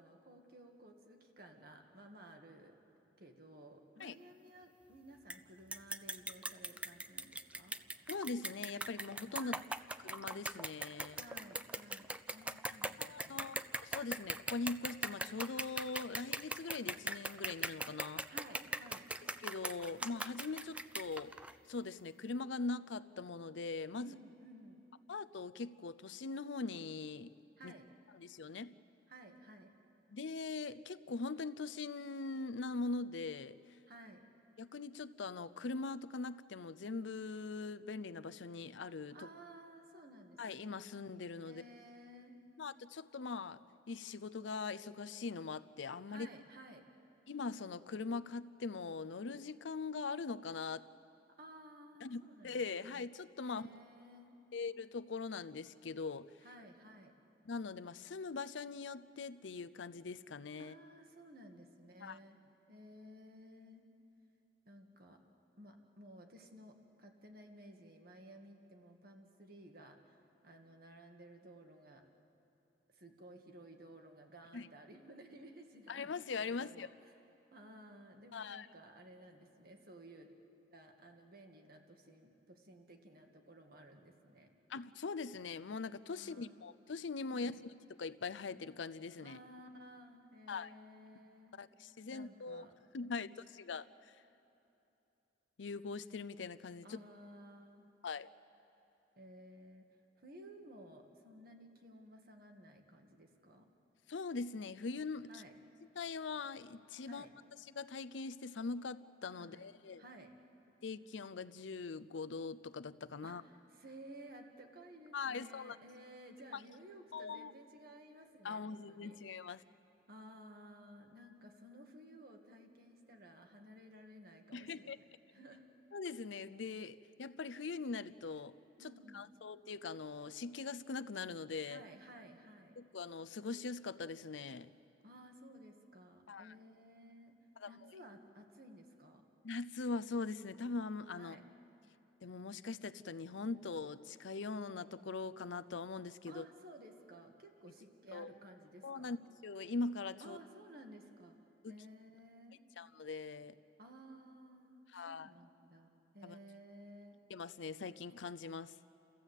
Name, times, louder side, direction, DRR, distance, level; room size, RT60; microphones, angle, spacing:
voice 1, 0.0-2.8 3.2-7.8 9.3-9.7 11.1-13.6 18.3-19.1 24.0-24.8 27.6-27.9 29.1-29.7 33.9-34.2 39.1-40.8 41.4-42.4 46.1-46.8 51.4-53.1 53.4-54.3 56.4-57.2 60.6-62.4 62.7-63.8 64.7-65.2 65.6-70.2 70.4-72.1 72.9-76.1 76.4-76.9 77.5-80.3 80.7-84.5 86.1-86.6 87.3-87.6 89.2-92.7 93.0-93.4 96.8-97.9 99.2-99.9 100.2-103.7 105.2-105.5 107.1-107.3 109.4-109.7 110.0-110.3 113.2-119.2 120.1-125.7 128.8-129.3 131.7-132.8 135.0-137.4 137.7-139.2 141.1-141.4 146.3-149.2 150.2-151.4 151.7-152.6 153.8-157.2, right 1 dB, 55° right, 4 dB, 1.9 m, -56 dB
sound 1, 5.3-5.4 5.7-21.5, right 2 dB, 5° right, 0.4 m, -40 dB
voice 2, 8.1-9.5 10.0-11.2 13.0-13.6 13.8-18.2 19.4-21.3 21.7-24.1 25.1-27.3 27.6-27.7 28.1-28.7 30.1-33.6 34.6-39.3 40.4-41.6 42.6-43.6 43.9-46.3 47.3-50.8 52.0-53.7 54.5-56.3 57.5-60.8 62.0-62.2 74.5-74.7 75.9-76.9 78.3-78.7 84.7-87.6 87.9-89.4 90.5-90.7 91.6-92.6 92.9-93.9 95.6-97.0 98.0-98.3 104.1-105.4 106.0-107.3 107.7-110.0 110.8-113.4 115.1-115.8 116.5-116.6 117.1-117.5 118.4-119.6 124.5-125.0 125.9-128.5 128.8-131.8 132.8-134.7 136.3-136.5 137.6-137.7 139.4-141.3 142.2-146.4 148.1-148.3 148.8-149.2 149.4-150.4 151.6-151.8 152.8-153.5 154.9-155.3 156.2-156.4 157.3-158.7, left 4 dB, 85° left, 15 dB, 0.6 m, -42 dB
29.5 x 15.0 x 8.2 m, 2.9 s
head